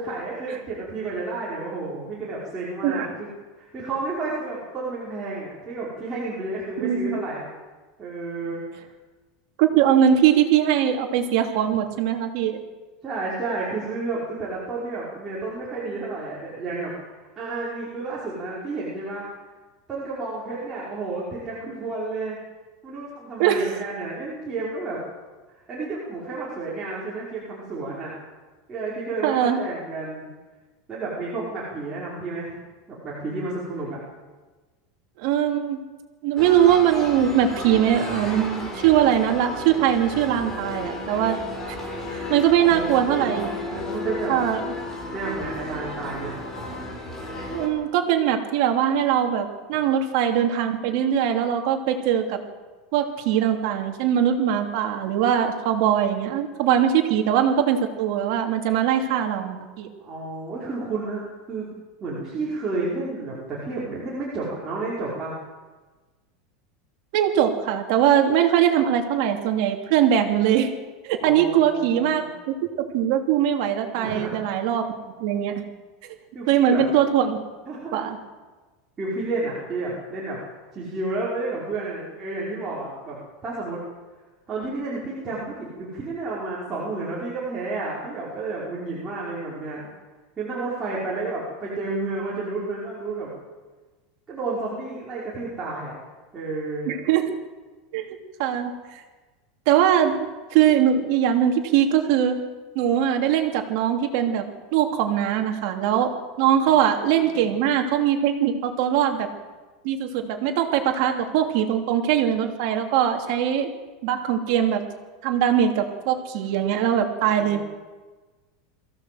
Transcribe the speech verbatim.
ขายได้คือเจ็ดนาทีกว่าจะได้เนี่ยโอ้โหพี่ก็แบบเซ็งมากคือเขาไม่ค่อยแบบต้นแพงที่แบบที่ให้เงินไปคือไม่ซื้อเท่าไหร่เออก็คือเอาเงินพี่ที่พี่ให้เอาไปเสียของหมดใช่ไหมคะพี่ใช่ใช่คือซื้อแบบแต่ละต้นที่แบบเป็นต้นไม่ค่อยดีเท่าไหร่อย่างแบบอ่ามีคือล่าสุดนะที่เห็นใช่ไหมต้นกระบองเพชรเนี่ยโอ้โหติดกันคุณพวนเลยไม่รู้ทำทำไมกันเนี่ยเล่นเกมก็แบบอันนี้จะปลูกให้มันสวยงามใช่ไหมเกมทำสวนอ่ะก็เลยที่ก็เลยไม่แข่งกันแล้วแบบมีพวกแบบผีแนะนำพี่ไหมแบบแบบผีที่มันสนุกอ่ะเออไม่รู้ว่ามันแบบผีไหมชื่อว่าอะไรนะชื่อไทยมันชื่อลางตายอ่ะแต่ว่ามันก็ไม่น่ากลัวเท่าไหร่ค่ะก็เป็นแบบที่แบบว่าให้เราแบบนั่งรถไฟเดินทางไปเรื่อยๆแล้วเราก็ไปเจอกับพวกผีต่างๆเช่นมนุษย์หมาป่าหรือว่าคาวบอยอย่างเงี้ยคาวบอยไม่ใช่ผีแต่ว่ามันก็เป็นศัตรูว่ามันจะมาไล่ฆ่าเราอีกอ๋อคือคุณนะคือเหมือนพี่เคยเล่นแบบแต่พี่เล่นไม่จบน้องเล่นจบป่ะเล่นจบค่ะแต่ว่าไม่ค่อยได้ทำอะไรเท่าไหร่ส่วนใหญ่เพื่อนแบกหมดเลยอันนี้กลัวผีมากคือตัวผีก็สู้ไม่ไหวแล้วตายหลายรอบอะไรเงี้ยเลยเหมือนเป็นตัวถ่วงป่ะคือพี่เล่นอ่ะพี่แบบเล่นแบบชิวๆแล้วเล่นกับเพื่อนเอออย่างที่บอกแบบถ้าสมมติตอนที่พี่เล่นพี่จำไม่ผิดพี่เล่นได้ประมาณสองหมื่นแล้วพี่ก็แพ้อ่ะพี่แบบก็เลยแบบมึนหงิดมากเลยแบบเนี้ยคือนั่งรถไฟไปแล้วแบบไปเจอเมืองมันจะรู้มันก็รู้แบบก็โดนซอมบี้ไล่กระทืบตายอ่ะเออค่ะแต่ว่าคืออีกอย่างหนึ่งที่พีคก็คือหนูอ่ะได้เล่นกับน้องที่เป็นแบบลูกของน้านะคะแล้วน้องเขาอ่ะเล่นเก่งมากเขามีเทคนิคเอาตัวรอดแบบดีสุดๆแบบไม่ต้องไปปะทะกับพวกผีตรงๆแค่อยู่ในรถไฟแล้วก็ใช้บั๊กของเกมแบบทำดาเมจกับพวกผีอย่างเงี้ยแล้วแบบตายเลย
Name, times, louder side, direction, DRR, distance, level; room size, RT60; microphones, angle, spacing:
voice 1, 0.0-3.3 3.6-7.5 8.0-8.6 13.0-16.9 17.3-19.3 19.9-22.4 22.8-25.0 25.7-28.1 28.7-30.3 30.9-32.6 32.9-34.0 42.6-44.3 45.1-46.4 60.0-61.7 62.0-65.4 71.2-72.2 74.0-74.3 76.3-76.9 77.7-78.0 79.0-80.4 80.7-83.2 83.4-83.8 84.5-89.9 90.4-93.3 94.3-96.0 96.3-96.9 107.2-107.4 117.2-117.6, right 3 dB, 20° right, -8 dB, 5.5 m, -31 dB
voice 2, 6.8-7.2 9.6-12.6 23.4-23.7 29.2-29.6 35.2-35.8 36.2-41.4 41.7-41.8 42.1-43.5 44.3-44.6 47.5-52.4 52.9-59.9 67.1-70.7 71.0-74.8 75.2-75.6 76.5-77.4 77.9-78.2 96.9-97.2 97.9-99.0 99.7-102.4 102.7-106.1 106.4-109.3 109.8-113.7 114.0-114.8 115.2-117.6, right 9 dB, 60° right, 4 dB, 3.0 m, -21 dB
sound 1, 36.4-47.7, left 2 dB, 15° left, 4.4 m, -33 dB
22.5 x 15.5 x 7.9 m, 1.3 s
supercardioid pair, 155°, 3 cm